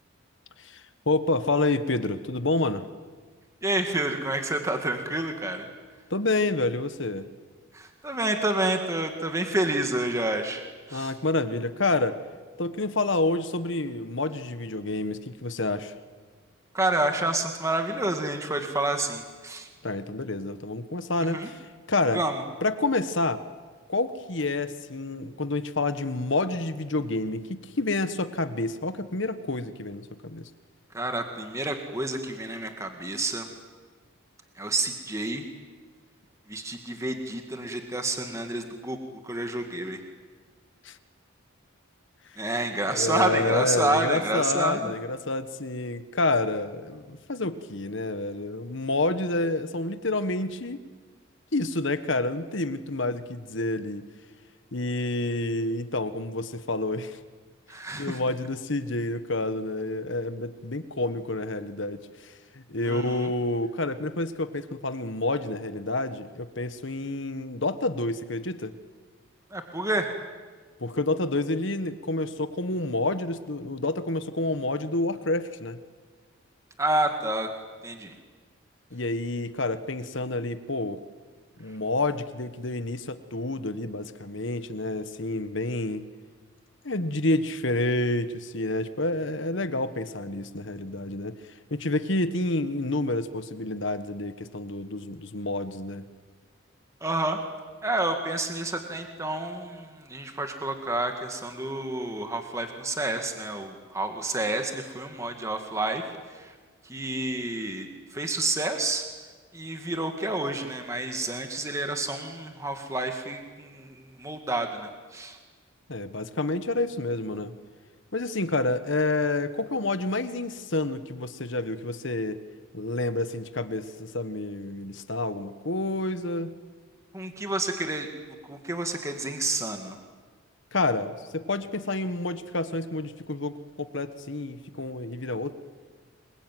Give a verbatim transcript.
Opa, fala aí, Pedro. Tudo bom, mano? E aí, Pedro, como é que você tá? Tranquilo, cara? Tô bem, velho. E você? Tô bem, tô bem, tô, tô bem feliz hoje, eu acho. Ah, que maravilha. Cara, tô querendo falar hoje sobre mods de videogames. O que que você acha? Cara, eu acho um assunto maravilhoso, né? A gente pode falar assim. Tá, então beleza. Então vamos começar, né? Uhum. Cara, pra Vamos. começar, qual que é, assim, quando a gente fala de mod de videogame, o que que vem na sua cabeça? Qual que é a primeira coisa que vem na sua cabeça? Cara, a primeira coisa que vem na minha cabeça é o C J vestido de Vegeta no G T A San Andreas do Goku que eu já joguei, velho. É, engraçado, É, é engraçado, engraçado, é engraçado. engraçado sim. Cara, fazer o quê, né, velho? Mods é- são literalmente isso, né, cara? Não tem muito mais o que dizer ali. E então, como você falou aí, do mod do C J, no caso, né? É, é bem cômico na realidade. Uhum. Eu, cara, a primeira coisa que eu penso quando falo em mod na realidade, eu penso em Dota dois, você acredita? É, por quê? Porque o Dota dois ele começou como um mod do, do- o Dota começou como um mod do Warcraft, né? Ah, tá, entendi. E aí, cara, pensando ali, pô, um mod que deu, que deu início a tudo ali, basicamente, né? Assim, bem, eu diria diferente, assim, né? Tipo, é, é legal pensar nisso na realidade, né? A gente vê que tem inúmeras possibilidades ali, a questão do- dos, dos mods, né? Aham. É, eu penso nisso até então. A gente pode colocar a questão do Half-Life com C S, né? O, Hal- o C S ele foi um mod de Half-Life que fez sucesso e virou o que é hoje, né? Mas antes ele era só um Half-Life moldado, né? É, basicamente era isso mesmo, né? Mas assim, cara, é, qual que é o mod mais insano que você já viu, que você lembra assim de cabeça, você sabe me listar alguma coisa? Com o que você querer, com o que você quer dizer insano? Cara, você pode pensar em modificações que modificam o jogo completo assim e ficam e vira outro.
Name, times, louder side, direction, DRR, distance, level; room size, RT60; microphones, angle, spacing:
voice 1, 0.6-2.9 6.1-7.3 10.9-12.2 12.6-15.9 19.8-21.6 21.9-22.2 22.6-23.4 23.9-30.5 40.8-41.0 42.9-50.8 51.5-54.1 54.7-57.2 57.9-68.7 70.8-75.8 78.9-81.0 81.6-86.0 86.8-96.1 115.9-117.5 118.1-122.4 122.7-126.5 130.7-135.5, left 2 dB, 60° left, 11 dB, 1.4 m, -28 dB
voice 2, 3.6-5.7 7.7-10.6 10.9-11.1 16.7-19.7 21.2-21.5 22.1-22.4 30.9-33.5 34.6-35.5 36.5-40.0 42.4-44.9 57.7-58.2 62.8-63.3 69.5-70.1 76.8-77.5 77.8-78.2 97.0-97.4 97.8-106.0 106.3-106.6 106.8-109.1 109.5-115.4 127.1-130.0, right 2 dB, 15° right, 5 dB, 1.9 m, -29 dB
26.5 x 22.0 x 9.2 m, 1.5 s
head